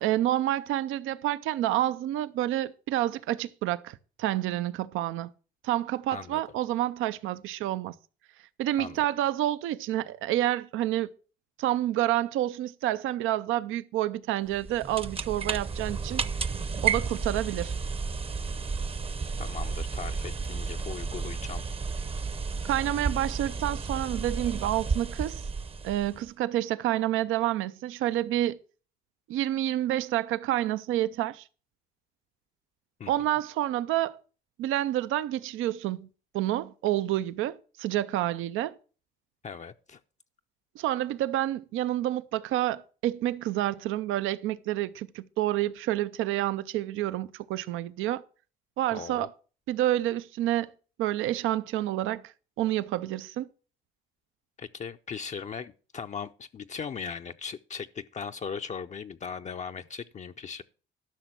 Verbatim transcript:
E, normal tencerede yaparken de ağzını böyle birazcık açık bırak tencerenin kapağını. Tam kapatma, Anladım. o zaman taşmaz, bir şey olmaz. Bir de miktar Anladım. da az olduğu için e- eğer hani tam garanti olsun istersen biraz daha büyük boy bir tencerede az bir çorba yapacağın için o da kurtarabilir. Tamamdır. Tarif ettiğin gibi uygulayacağım. Kaynamaya başladıktan sonra da dediğim gibi altını kıs. E, kısık ateşte kaynamaya devam etsin. Şöyle bir yirmi yirmi beş dakika kaynasa yeter. Hı hı. Ondan sonra da blenderdan geçiriyorsun bunu olduğu gibi sıcak haliyle. Evet. Sonra bir de ben yanında mutlaka ekmek kızartırım. Böyle ekmekleri küp küp doğrayıp şöyle bir tereyağında çeviriyorum. Çok hoşuma gidiyor. Oo. Varsa bir de öyle üstüne böyle eşantiyon olarak onu yapabilirsin. Peki pişirme tamam bitiyor mu yani? Ç- çektikten sonra çorbayı bir daha devam edecek miyim pişir?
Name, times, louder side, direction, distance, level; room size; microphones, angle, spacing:
voice 1, 0.0-5.3 5.6-7.9 8.6-11.1 11.6-16.2 16.8-17.7 22.7-25.4 25.8-28.6 29.3-31.4 33.1-34.2 34.6-36.1 36.3-38.7 40.8-48.2 48.8-49.3 49.7-50.7 51.0-53.5, right 13 dB, 90° right, 0.5 m, -28 dB
sound 1, 14.5-26.3, right 5 dB, 30° right, 0.7 m, -32 dB
voice 2, 19.4-21.6 33.0-33.1 39.4-40.0 48.9-49.3 54.6-60.6, left 6 dB, 35° left, 0.5 m, -38 dB
12.0 x 6.0 x 5.9 m
cardioid pair, 90°, 20 cm